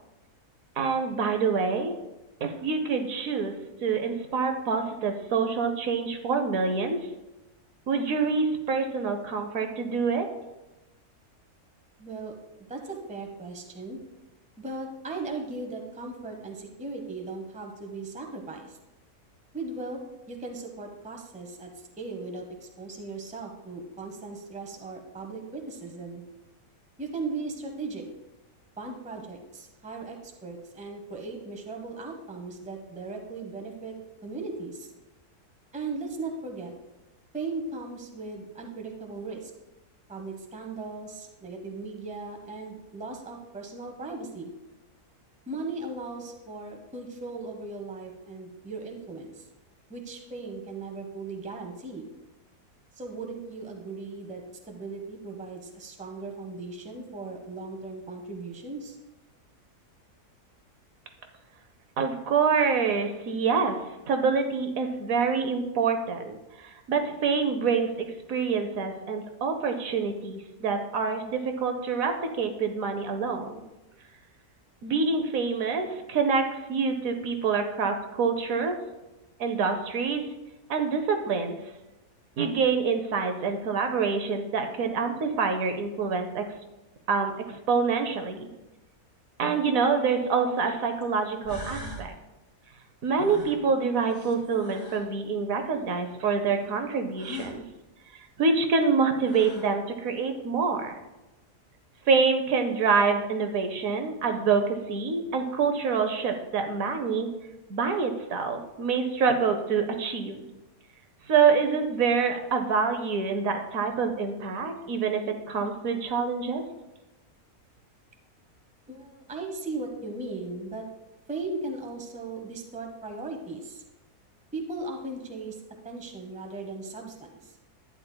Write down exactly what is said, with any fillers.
And by the way, if you could choose to inspire positive social change for millions, would you risk personal comfort to do it? Well, that's a fair question, but I'd argue that comfort and security don't have to be sacrificed. With wealth, you can support causes at scale without exposing yourself to constant stress or public criticism. You can be strategic, fund projects, hire experts, and create measurable outcomes that directly benefit communities. And let's not forget, fame comes with unpredictable risk, public scandals, negative media, and loss of personal privacy. Money allows for control over your life and your influence, which fame can never fully guarantee. So, wouldn't you agree that stability provides a stronger foundation for long term contributions? Of course, yes, stability is very important. But fame brings experiences and opportunities that are difficult to replicate with money alone. Being famous connects you to people across cultures, industries, and disciplines. You gain insights and collaborations that could amplify your influence ex- um, exponentially. And you know, there's also a psychological aspect. Many people derive fulfillment from being recognized for their contributions, which can motivate them to create more. Fame can drive innovation, advocacy, and cultural shifts that money by itself may struggle to achieve. So, isn't there a value in that type of impact, even if it comes with challenges? Mm, I see what you mean, but fame can also distort priorities. People often chase attention rather than substance.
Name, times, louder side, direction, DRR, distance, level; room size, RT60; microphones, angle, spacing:
voice 1, 0.8-1.9 2.4-3.5 3.8-7.0 7.9-10.3 62.0-63.8 64.1-73.6 74.8-78.8 79.4-80.2 80.7-81.6 82.4-86.4 87.1-88.5 89.4-92.1 93.0-97.6 98.1-101.0 102.1-107.3 107.7-110.4 111.3-115.2 115.5-116.6, right 5 dB, 65° right, 6 dB, 1.2 m, -26 dB
voice 2, 12.0-12.3 12.7-14.0 14.6-18.8 19.5-20.0 20.3-26.2 27.0-28.1 28.8-34.0 34.2-34.9 35.7-36.7 37.3-39.5 40.1-44.5 45.5-49.4 49.9-52.1 52.9-59.0 118.9-120.9 121.3-123.8 124.5-125.6 125.8-127.6, right 3 dB, 5° right, 2 dB, 0.8 m, -37 dB
sound 1, 91.0-91.1 91.5-92.1 93.2-95.1 97.2-97.6 98.8-98.9 99.2-99.8, left 2 dB, 55° left, 2.8 m, -41 dB
11.5 x 9.0 x 2.2 m, 1.0 s
omnidirectional pair, 1.6 m